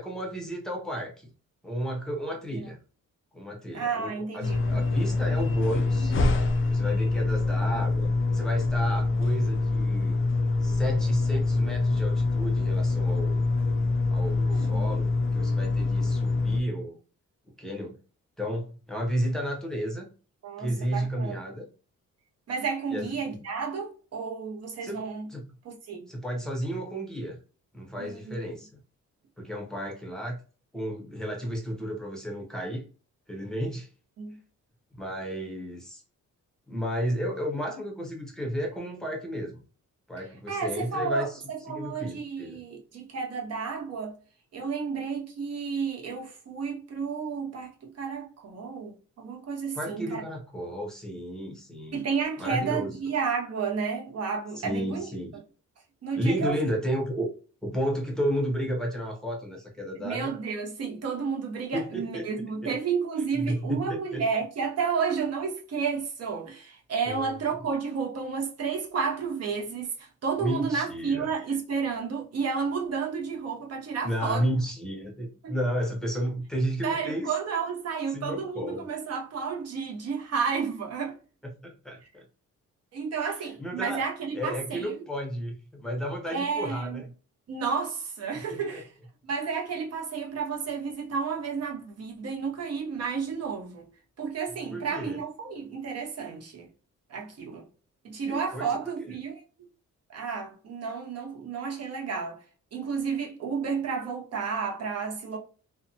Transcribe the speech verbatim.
como uma visita ao parque, uma, uma trilha. Uma trilha. Ah, entendi. A, a vista é o bônus, você vai ver quedas da água, você vai estar a coisa de setecentos metros de altitude em relação ao, ao solo, que você vai ter que subir o, o cânion. Então, é uma visita à natureza, Nossa, que exige bacana. caminhada. Mas é com guia as... guiado ou vocês você, vão por si? Você pode ir sozinho ou com guia, não faz uhum. diferença. Porque é um parque lá, com relativa estrutura para você não cair, felizmente. Uhum. Mas, mas eu, eu, o máximo que eu consigo descrever é como um parque mesmo. Parque que você, é, você entra falou, e vai Você falou de, de queda d'água. Eu lembrei que eu fui pro Parque do Caracol, alguma coisa assim. Parque do Caracol, sim, sim. E tem a queda de água, né? Lá, sim, é bem bonito. Sim. No lindo, eu... lindo. Tem o, o ponto que todo mundo briga para tirar uma foto nessa queda d'água. Meu Deus, sim, todo mundo briga mesmo. Teve, inclusive, uma mulher que até hoje eu não esqueço. Ela trocou de roupa umas três, quatro vezes, todo mentira. mundo na fila esperando e ela mudando de roupa para tirar não, foto. Não, mentira. Não, essa pessoa não tem gente que Sério, não fez. Quando ela saiu, todo mundo como. começou a aplaudir de raiva. Então, assim, não mas dá, é aquele passeio. É que não pode, mas dá vontade é... de empurrar, né? Nossa! Mas é aquele passeio para você visitar uma vez na vida e nunca ir mais de novo. Porque, assim, Por pra mim não foi interessante aquilo. Tirou a foto, viu? Ah, não, não, não achei legal. Inclusive, Uber pra voltar, pra se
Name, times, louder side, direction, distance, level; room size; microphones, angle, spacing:
voice 1, 0.0-1.3 1.6-2.8 3.3-6.1 6.7-10.2 10.6-13.5 14.1-17.0 17.6-18.0 18.4-20.1 20.6-21.7 22.9-23.4 24.8-25.0 25.3-25.5 26.1-27.4 27.7-28.7 29.4-30.4 30.7-32.9 33.3-33.9 35.0-36.0 36.7-39.6 40.1-41.4 41.7-42.6 49.7-52.0 52.4-53.0 54.6-55.3 56.2-57.3 57.6-60.4 61.7-62.3 62.6-62.8 63.3-64.3 67.1-67.3 70.4-71.3 74.0-77.3 78.1-78.9 81.6-82.2 83.6-84.0 84.3-87.1 88.5-88.8 94.7-95.2 98.3-99.1, equal, ahead, 0.7 m, -32 dB
voice 2, 3.7-5.0 14.4-14.9 20.4-21.5 22.5-25.3 25.6-26.1 28.0-28.4 34.2-34.4 40.5-44.2 44.5-50.2 51.9-55.1 56.0-56.6 60.0-74.5 75.4-75.5 76.8-81.2 82.9-85.0 86.3-87.0 87.5-88.9 89.2-93.9 94.2-96.7 97.1-97.6 98.0-99.3 100.1-102.4 102.7-105.4, right 5 dB, 50° right, 0.8 m, -31 dB
sound 1, 4.4-16.6, left 3 dB, 40° left, 0.4 m, -25 dB
2.7 x 2.2 x 2.6 m
wide cardioid pair, 145°, 31 cm